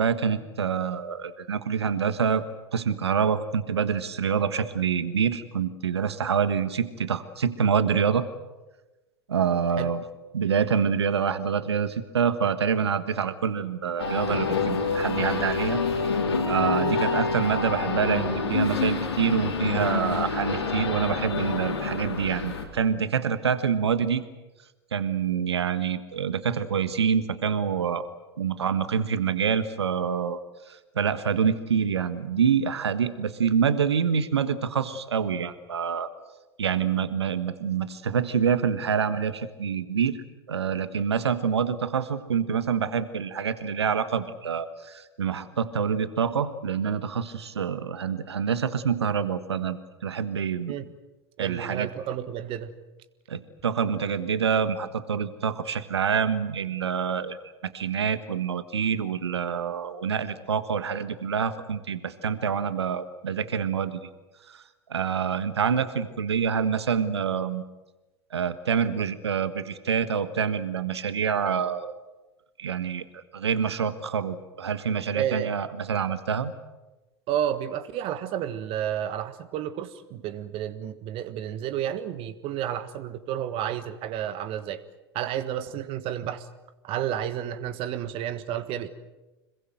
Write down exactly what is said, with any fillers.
بقى كانت آه، لأن أنا كلية هندسة قسم كهرباء، كنت بدرس رياضة بشكل كبير. كنت درست حوالي ست تخ... ست مواد رياضة. حلو. آه بداية من رياضة واحد لغاية رياضة ستة، فتقريبا عديت على كل الرياضة اللي ممكن حد يعدي عليها. آه دي كانت أكتر مادة بحبها لأن فيها مسائل كتير وفيها حل كتير، وأنا بحب ال- الحاجات دي. يعني كان الدكاترة بتاعت المواد دي كان يعني دكاترة كويسين، فكانوا آه، متعمقين في المجال. ف فلا فادوني كتير يعني. دي حدي... بس المادة دي مش مادة تخصص قوي يعني. ما يعني ما, ما, ما ما تستفادش بيها في الحياة العملية بشكل كبير. آه لكن مثلا في مواد التخصص كنت مثلا بحب الحاجات اللي ليها علاقة بال بمحطات توليد الطاقة، لأن أنا تخصص آه، هند- هندسة قسم كهرباء، فأنا كنت بحب مم. الحاجات الطاقة المتجددة. الطاقة المتجددة، محطات توليد الطاقة بشكل عام، ال- الماكينات والمواتير وال- ونقل الطاقة والحاجات دي كلها. فكنت بستمتع وأنا ب- بذاكر المواد دي. آه، أنت عندك في الكلية هل مثلا آه، بتعمل بروج- آه، بروجكتات أو بتعمل مشاريع آه، يعني غير مشروع التخرج؟ هل في مشاريع اه. تانية مثلا عملتها؟ آه، بيبقى فيه على حسب ال على حسب كل كورس بن بن بن بننزله، يعني بيكون على حسب الدكتور هو عايز الحاجة عاملة ازاي. هل عايزنا بس ان احنا نسلم بحث؟ هل عايزنا ان احنا نسلم مشاريع نشتغل فيها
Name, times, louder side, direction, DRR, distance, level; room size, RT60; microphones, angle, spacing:
voice 1, 0.0-2.4 2.7-8.3 9.3-10.0 10.3-15.8 16.5-24.2 24.9-28.1 28.4-30.4 30.7-36.1 36.6-40.2 40.5-50.7 51.4-51.9 53.3-57.4 57.6-64.1 64.5-64.6 64.9-67.6 68.3-72.0 72.6-76.5, right 7 dB, 75° right, 12 dB, 1.5 m, -26 dB
sound 1, 14.0-22.7, left 4 dB, 80° left, 4.6 m, -27 dB
voice 2, 51.4-52.8 75.1-75.5 77.3-84.8 85.1-86.5 86.8-88.9, right 10 dB, 40° right, 12 dB, 1.5 m, -31 dB
26.0 x 22.0 x 7.8 m, 1.1 s
figure-of-eight pair, 90°, 14 cm